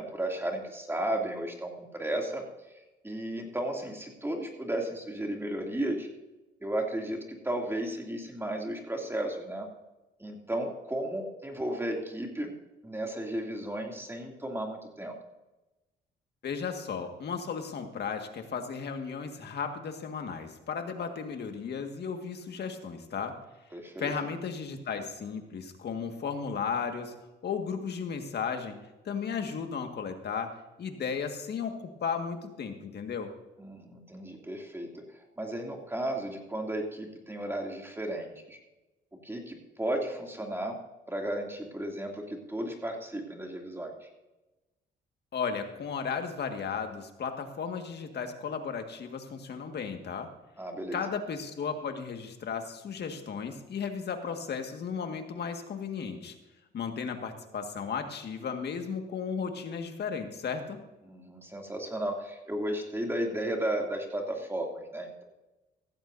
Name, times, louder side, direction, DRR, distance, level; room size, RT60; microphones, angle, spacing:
voice 1, 0.0-2.4 3.0-6.1 6.6-9.7 10.2-12.5 12.8-15.1 23.7-24.1 33.6-35.0 35.4-38.6 39.2-40.8 41.1-44.1 50.6-51.0 61.0-65.2, right 1 dB, 10° right, 1 dB, 2.7 m, -34 dB
voice 2, 16.4-23.4 24.0-27.1 27.4-28.8 29.1-33.3 45.3-50.3 50.9-56.4 56.7-60.8, left 6 dB, 55° left, 5 dB, 1.9 m, -35 dB
16.0 x 14.5 x 2.7 m, 1.1 s
cardioid pair, 90°, 20 cm